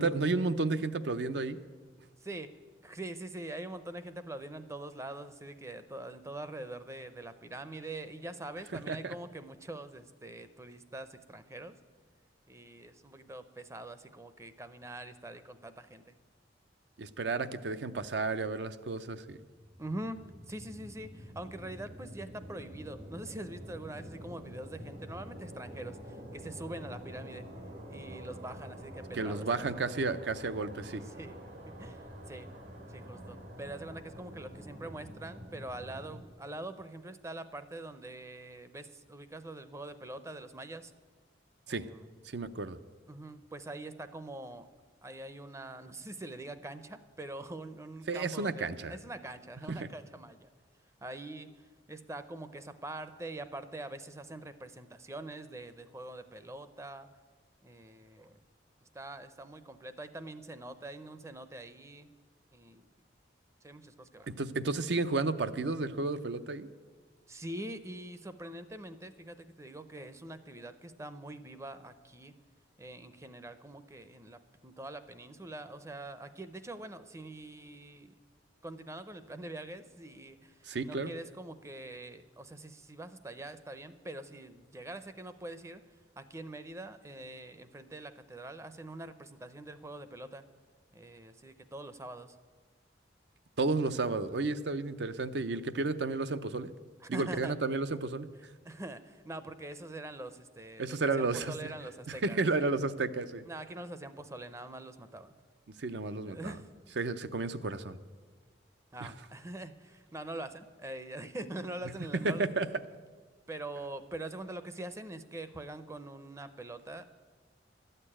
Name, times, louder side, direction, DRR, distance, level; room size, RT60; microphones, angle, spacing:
voice 1, 0.0-1.6 8.9-9.1 17.0-19.4 29.1-31.0 41.7-41.8 42.2-42.8 48.1-48.9 64.3-66.7 80.7-81.1 93.6-96.7 97.1-98.3 100.8-101.5 102.1-103.4 105.8-106.5 107.0-108.0 109.0-109.1 112.2-112.7, right 3 dB, 65° right, 11 dB, 0.6 m, -32 dB
voice 2, 2.8-11.7 12.5-16.1 19.8-20.2 20.5-27.4 27.9-29.7 31.0-31.4 31.6-32.5 32.9-40.9 41.7-42.0 43.1-44.7 45.0-50.5 51.0-57.1 57.6-58.4 58.9-62.1 62.5-62.9 63.6-64.3 67.3-72.3 72.8-78.1 78.6-85.8 86.2-90.5 90.9-92.4 97.0-97.5 98.6-102.7 103.5-105.4 106.2-106.7 108.9-112.4 113.5-117.0, right 1 dB, 15° right, 11 dB, 0.6 m, -44 dB
sound 1, 19.2-36.3, equal, 85° right, 3.2 m, -47 dB
12.5 x 6.7 x 10.0 m, 1.5 s
head